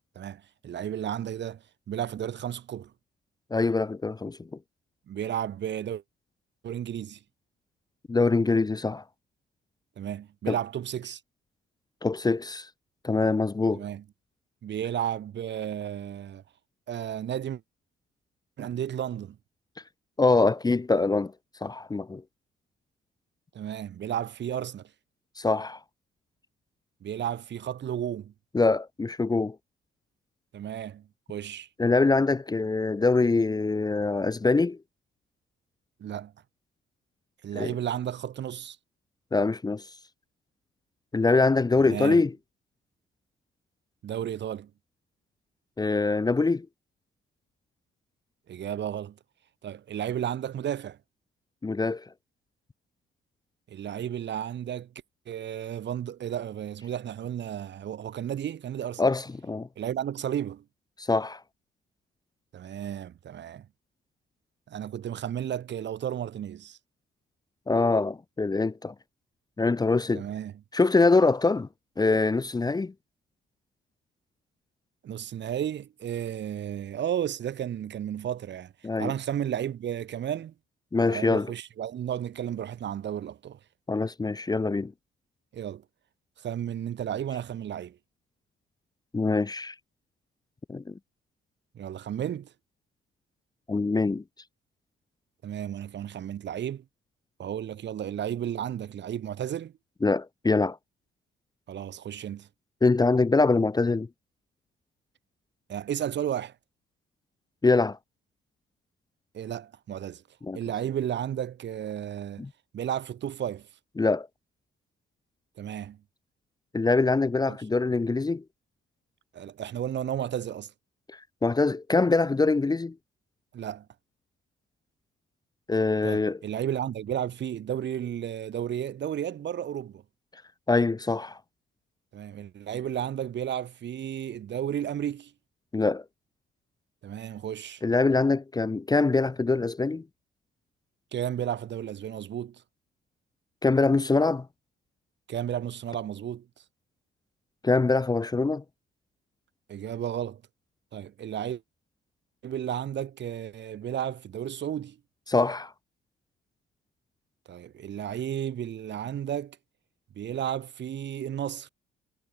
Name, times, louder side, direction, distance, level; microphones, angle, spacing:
voice 1, 0.1-2.9 5.1-6.0 6.6-7.2 10.0-11.2 13.7-14.0 14.6-16.4 16.9-17.6 18.6-19.4 23.5-24.9 27.0-28.3 30.5-31.7 36.0-36.3 37.4-38.8 41.8-42.3 44.0-44.7 48.5-49.2 49.6-51.0 53.7-54.9 55.3-59.0 59.8-60.6 62.5-63.7 64.7-66.8 70.1-70.5 75.0-78.7 79.0-80.5 81.1-83.6 85.5-85.8 86.4-88.0 91.7-92.5 95.4-96.8 97.4-99.7 101.7-102.5 105.7-106.5 109.3-110.2 110.5-112.5 112.7-113.7 115.6-116.0 117.5-117.6 119.3-120.7 123.5-123.9 126.0-130.0 132.1-135.3 137.0-137.8 141.1-142.6 145.3-146.5 149.7-150.4 150.9-151.6 152.4-155.0 157.5-159.6 160.2-161.7, right 10 dB, 65° right, 2.7 m, -33 dB
voice 2, 3.5-4.5 8.1-9.0 10.5-10.6 12.0-12.7 13.0-13.8 20.2-21.3 21.6-22.2 25.4-25.8 28.5-29.6 31.8-34.8 37.5-37.7 39.3-39.8 41.1-42.3 45.8-46.7 51.6-52.0 59.0-59.7 61.0-61.4 67.7-68.9 69.6-70.2 70.7-71.7 72.0-72.9 78.8-79.1 80.9-81.5 83.9-84.9 89.1-89.7 90.7-91.0 93.7-94.2 100.0-100.8 102.8-104.1 107.6-108.0 110.4-110.6 112.4-112.5 114.0-114.3 116.7-118.4 121.1-122.9 125.7-126.4 130.7-131.4 135.7-136.0 137.8-140.0 143.6-144.5 147.6-148.6 155.3-155.7, left 3 dB, 20° left, 0.9 m, -24 dB
cardioid pair, 90°, 20 cm